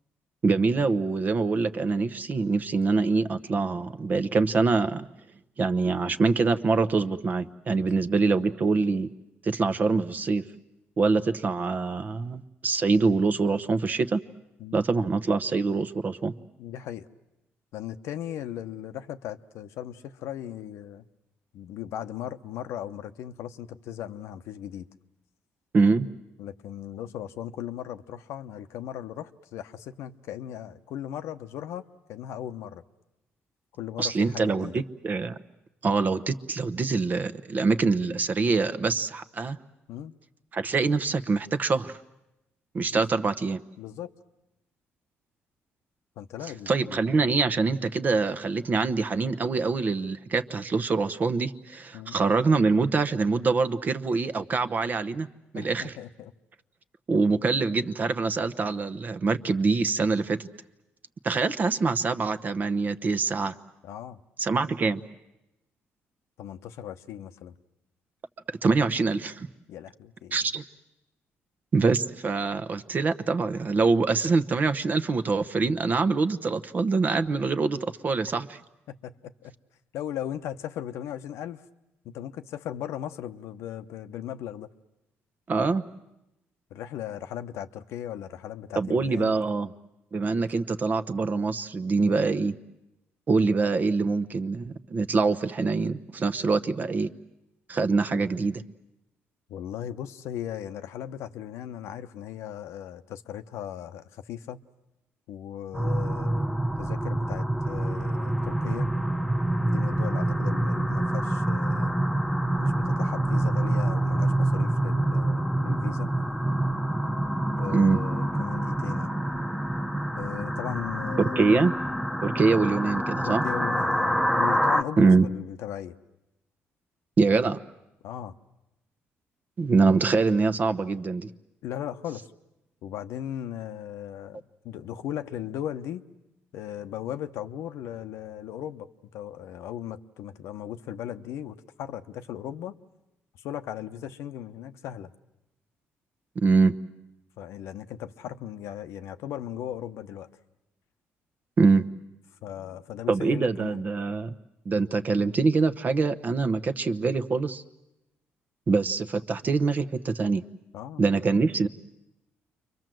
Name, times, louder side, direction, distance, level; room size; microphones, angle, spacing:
voice 1, 0.4-5.1 5.6-9.1 9.4-10.4 11.0-14.2 14.7-16.3 25.7-26.1 34.0-35.4 35.8-39.6 40.5-41.9 42.7-43.6 46.7-55.3 55.5-55.9 57.1-60.5 61.2-63.5 64.4-65.0 68.6-69.5 70.3-70.6 71.7-78.6 85.5-85.8 88.8-89.7 90.1-92.5 93.3-97.1 97.7-98.6 117.7-118.0 121.2-121.7 122.2-123.4 125.0-125.3 127.2-127.6 129.6-131.3 146.3-146.7 151.6-151.8 153.1-154.3 154.6-157.6 158.7-160.4 161.0-161.7, right 4 dB, 40° right, 1.0 m, -24 dB
voice 2, 16.6-17.1 17.7-21.0 21.5-24.9 26.4-32.8 33.8-34.8 39.9-40.1 42.9-43.0 43.8-44.1 46.2-47.0 51.9-52.2 55.5-56.3 63.8-64.2 66.4-67.6 69.7-70.4 78.9-79.5 79.9-81.6 82.0-84.7 86.7-89.4 90.3-90.4 92.0-92.2 99.5-104.7 105.3-106.5 106.8-108.9 109.6-112.0 112.6-116.1 117.6-119.1 120.1-121.7 123.2-126.0 128.0-128.3 131.6-132.3 132.8-136.0 136.5-138.9 139.1-142.8 143.3-145.1 147.4-150.3 152.4-153.8 160.7-161.0, left 10 dB, 85° left, 1.0 m, -37 dB
sound 1, 105.7-124.8, right 1 dB, ahead, 1.1 m, -26 dB
30.0 x 23.5 x 7.8 m
cardioid pair, 105°, 5 cm